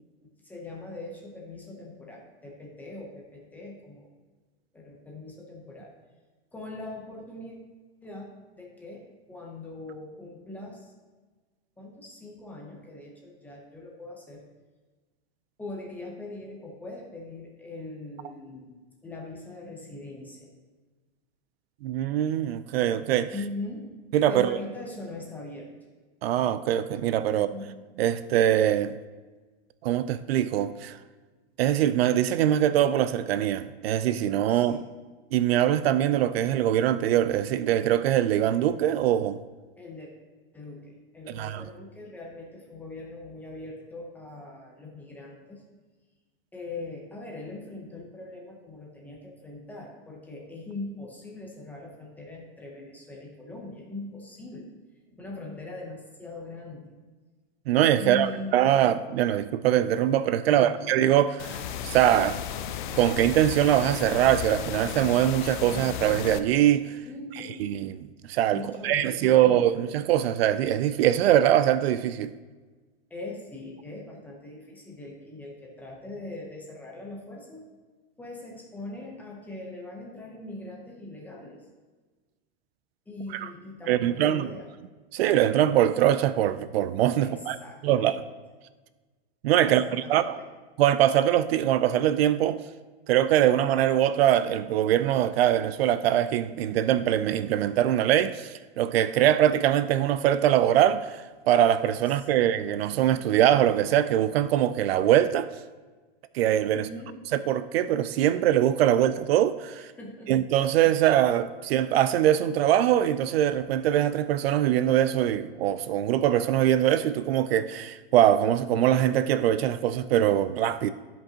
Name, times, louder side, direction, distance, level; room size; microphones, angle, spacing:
voice 1, 0.2-4.1 4.7-5.9 6.5-7.6 8.0-10.9 11.8-14.4 15.6-18.7 19.0-20.5 23.3-23.9 24.3-25.7 27.3-27.8 34.5-34.9 39.8-40.1 40.5-45.6 46.5-54.7 55.1-56.9 58.0-58.6 60.4-60.9 67.1-67.7 68.5-69.8 73.1-77.7 78.2-81.7 83.1-84.7 87.2-88.2 89.6-90.5 106.7-107.2 110.0-110.3, left 2 dB, 5° left, 0.6 m, -41 dB
voice 2, 21.8-23.3 24.1-24.6 26.2-27.5 28.0-29.0 29.8-31.0 31.6-34.8 35.3-39.4 41.3-41.6 57.7-62.4 63.0-67.0 67.4-68.0 68.3-72.3 83.3-83.5 83.9-84.5 85.1-87.6 87.8-88.2 89.4-90.4 90.8-92.6 93.1-105.5 106.3-106.9 107.3-109.9 110.3-120.9, right 11 dB, 75° right, 0.4 m, -23 dB
sound 1, 61.4-66.4, left 9 dB, 50° left, 0.6 m, -34 dB
14.0 x 5.3 x 2.8 m
supercardioid pair, 165°, 31 cm